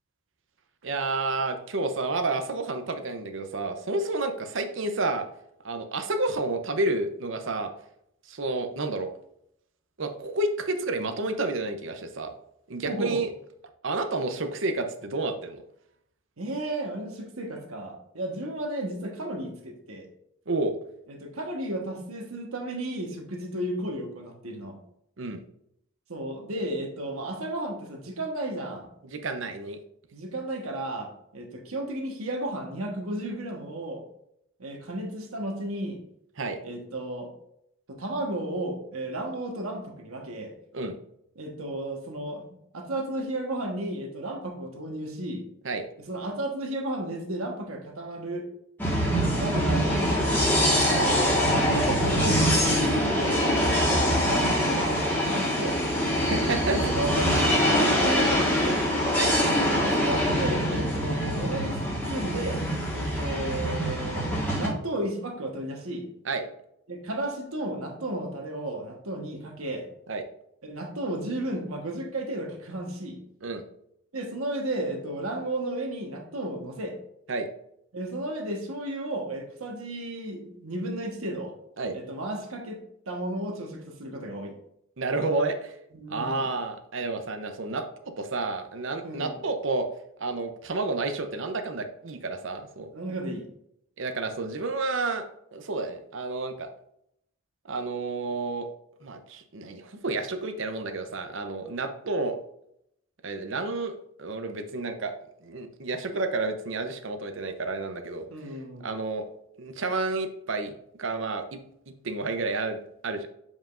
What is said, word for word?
いやー、今日さ、まだ朝ごはん食べてないんだけどさ、そもそもなんか最近さ、あの、朝ごはんを食べるのがさ、その、なんだろう、まあ、ここいっかげつくらいまともに食べてない気がしてさ、逆に、あなたの食生活ってどうなってんの？ええー、俺の食生活か。いや、自分はね、実はカロリーつけてて、おう、えっと、カロリーを達成するために食事という行為を行っているの。うん。そう。で、えっと、まあ、朝ごはんってさ、時間ないじゃん。時間ないに。時間ないから、えっと、基本的に冷やご飯 にひゃくごじゅうグラム を、えー加熱した後に、はい。えっと、卵を、えー卵黄と卵白に分け、うん。えっと、その熱々の冷やご飯に、えっと、卵白を投入し、はい。その熱々の冷やご飯の熱で卵白が固まる。で、その固まる卵白を、えー同じ、同じスプーンで、えー納豆いちパックを取り出し、はい。でからしと納豆のタレを納豆にかけ、はい。納豆を十分、まあ、ごじゅっかい程度攪拌し、うん。で、その上で、えっと、卵黄の上に納豆を乗せ、はい。でその上で醤油を、えー小さじにぶんのいち程度、はい。えっと、回しかけたものを朝食とすることが多い。なるほどね。うん。ああ、でもさ、な、その納豆とさ、な、納豆うん。と、あの、卵の相性ってなんだかんだいいからさ、そう。その中でいい。え、だからそう、自分は、そうだね。あの、なんか、あのーまあ、ちなほぼ夜食みたいなもんだけどさ、あの、納豆、え、卵、俺別になんか、ん夜食だから別に味しか求めてないからあれなんだけど、うん。あの、茶碗一杯がまあ、いいってんごはいぐらいある、あるじゃん。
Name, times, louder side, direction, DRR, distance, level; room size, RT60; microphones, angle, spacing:
voice 1, 0.8-5.3 5.6-7.7 8.3-9.1 10.0-12.3 12.7-13.3 13.8-15.6 20.5-20.7 25.2-25.4 29.0-29.8 36.4-36.6 40.7-41.0 45.6-45.9 56.2-56.8 59.1-59.3 66.2-66.4 70.1-70.2 73.4-73.6 77.3-77.5 81.8-82.0 85.0-85.8 86.1-87.9 88.2-89.9 90.2-92.9 94.0-95.2 95.5-96.7 97.7-98.7 99.0-102.4 103.2-105.1 105.4-108.2 108.8-109.2 109.6-110.7 111.0-111.6 112.0-113.3, right 3 dB, 60° right, 7 dB, 0.7 m, -30 dB
voice 2, 12.9-13.2 16.4-20.1 21.1-24.8 26.1-28.9 30.1-34.0 34.6-36.0 36.6-37.3 37.9-40.5 41.4-45.4 46.1-48.5 49.3-50.2 50.7-53.4 53.7-55.8 56.6-58.8 59.8-62.6 62.9-66.1 66.9-69.9 70.6-73.2 74.1-77.0 77.9-81.5 81.9-82.8 83.1-84.5 85.9-86.5 89.0-89.4 92.9-93.5 108.3-108.9, right 1 dB, 85° right, 2 dB, 1.3 m, -33 dB
sound 1, 48.8-64.7, equal, 10° left, 1.6 m, -24 dB
7.5 x 5.0 x 2.5 m, 0.75 s
head